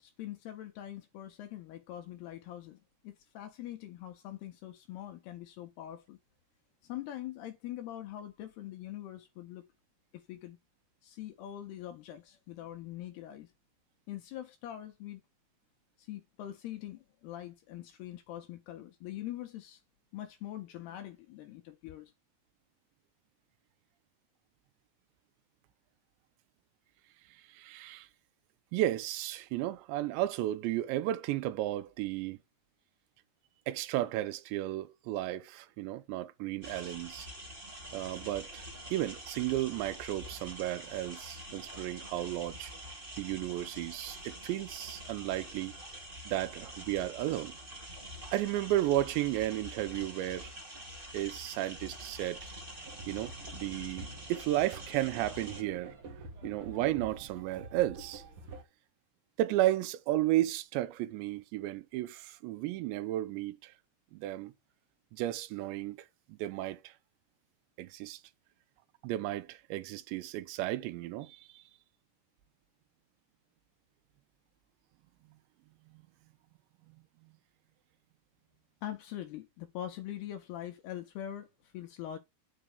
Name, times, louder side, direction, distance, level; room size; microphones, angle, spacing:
voice 1, 0.0-6.2 6.8-9.7 10.1-10.6 11.0-13.5 14.1-15.2 16.0-19.8 20.1-22.1 78.8-82.2, left 12 dB, 80° left, 2.4 m, -43 dB
voice 2, 27.5-28.1 28.7-32.4 33.7-37.3 37.9-42.7 43.2-45.8 46.3-47.6 48.3-50.5 51.1-52.4 53.1-55.9 56.4-58.2 59.4-63.7 64.1-64.5 65.1-66.9 67.8-68.2 69.0-71.6 75.9-76.0 76.9-77.3, right 14 dB, 80° right, 2.9 m, -33 dB
sound 1, 36.6-55.6, equal, 35° right, 0.8 m, -46 dB
sound 2, 52.8-58.6, right 2 dB, 60° right, 1.4 m, -47 dB
8.8 x 5.1 x 6.5 m
omnidirectional pair, 5.3 m